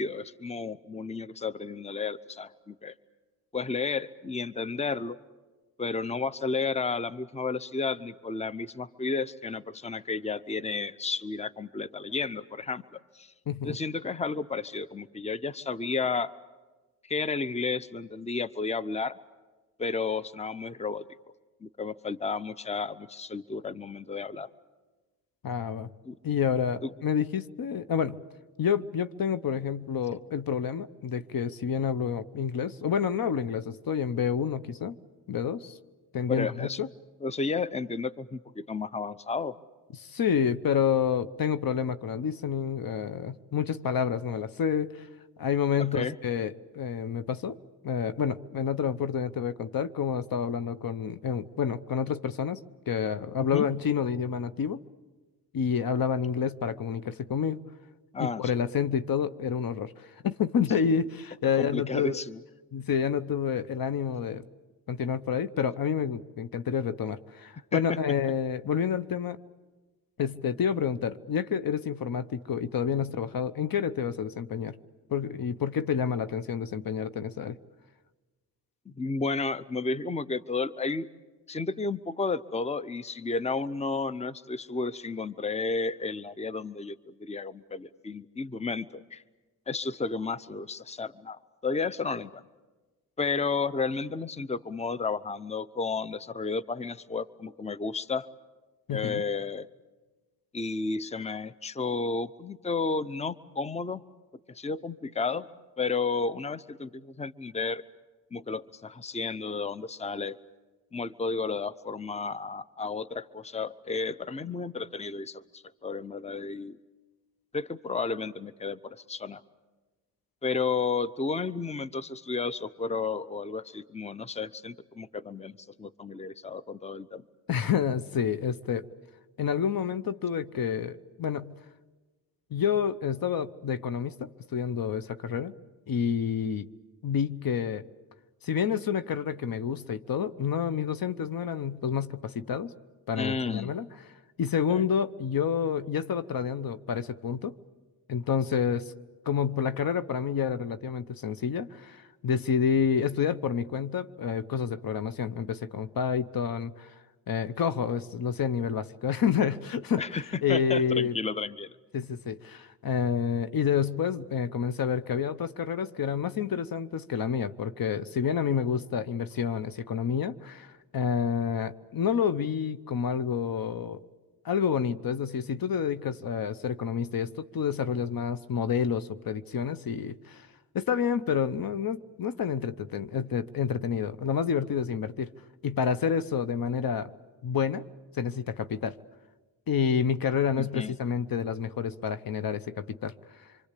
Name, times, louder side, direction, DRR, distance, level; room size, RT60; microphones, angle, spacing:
voice 1, 0.0-2.9 3.5-5.2 5.8-13.3 13.6-16.3 17.1-19.2 19.8-21.0 21.6-24.5 26.1-26.2 26.8-26.9 36.3-36.8 37.2-39.5 45.9-46.2 53.4-53.6 58.1-58.4 61.6-62.4 67.7-67.8 78.9-81.1 81.5-89.2 89.7-92.4 93.2-98.3 98.9-99.7 100.5-104.0 104.5-105.5 105.8-107.8 108.3-110.4 110.9-116.8 117.5-119.4 120.4-127.2 143.2-143.7 144.7-144.8 160.0-161.7 190.6-190.9, left 4 dB, 15° left, 16 dB, 0.8 m, -32 dB
voice 2, 13.5-13.8 25.4-25.9 26.2-28.2 28.6-35.0 35.3-35.8 36.1-36.9 40.0-45.1 45.4-47.6 47.8-52.6 52.9-54.8 55.5-57.6 58.2-62.2 62.7-64.4 64.9-69.4 70.2-74.7 75.1-77.6 98.9-99.2 127.5-128.9 129.4-131.5 132.5-135.5 135.9-136.7 137.0-137.8 138.4-142.7 143.1-143.9 144.4-147.6 148.1-148.9 149.3-156.9 157.3-161.1 161.9-174.0 174.4-180.5 180.7-185.3 185.6-187.1 187.4-187.8 188.1-188.9 189.7-193.1, left 7 dB, 60° left, 13 dB, 0.9 m, -29 dB
26.0 x 24.0 x 8.4 m, 1.2 s
cardioid pair, 60°, 39 cm